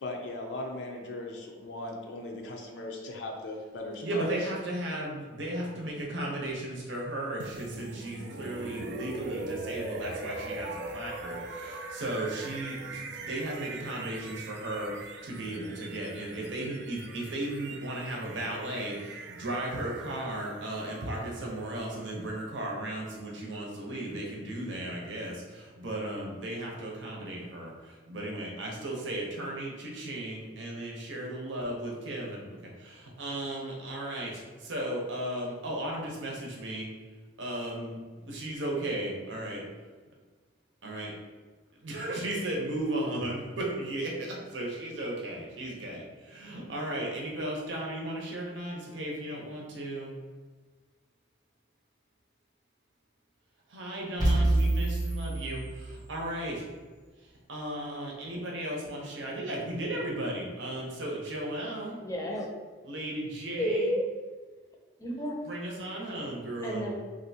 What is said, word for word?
But yeah, a lot of managers want only the customers to have the better Yeah, but they scores. have to have they have to make accommodations for her sh- since she's clearly legally disabled. That's why she has a placard. So she they have to make accommodations for her to be able to get in. If they if, if they want to have a valet drive her car uh, and park it somewhere else and then bring her car around so when she wants to leave, they can do that, I guess. But um, they have to accommodate her. But anyway, I still say attorney, cha-ching, and then share the love with Kevin. Okay. Um, all right. So, um, oh, Autumn just messaged me. Um, she's okay. All right. All right. She said move on. But yeah, so she's okay. She's good. All right. Anybody else, Donna, you want to share tonight? It's okay if you don't want to. Hi, Don. We miss and love you. All right. Uh, anybody else want to share? I think I, we did everybody. Um, so Joelle, Yes. Lady J, bring us on home, girl. And then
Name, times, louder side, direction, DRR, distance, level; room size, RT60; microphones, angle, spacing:
voice 1, 0.0-4.3, left 2 dB, 70° left, 1 dB, 0.4 m, -38 dB
voice 2, 4.0-32.4 32.8-36.9 37.4-39.6 40.8-41.1 41.8-50.1 53.7-56.6 57.5-62.0 62.8-63.9 65.5-66.8, right 1 dB, 85° right, -2 dB, 0.7 m, -35 dB
sound 1, 7.4-23.3, right 2 dB, 65° right, 0.3 m, -42 dB
sound 2, 54.2-56.2, right 2 dB, 20° right, 0.6 m, -27 dB
voice 3, 62.0-62.5 63.6-64.0 65.0-65.4 66.6-67.0, equal, 20° left, -1 dB, 0.5 m, -31 dB
3.2 x 2.6 x 2.7 m, 1.4 s
head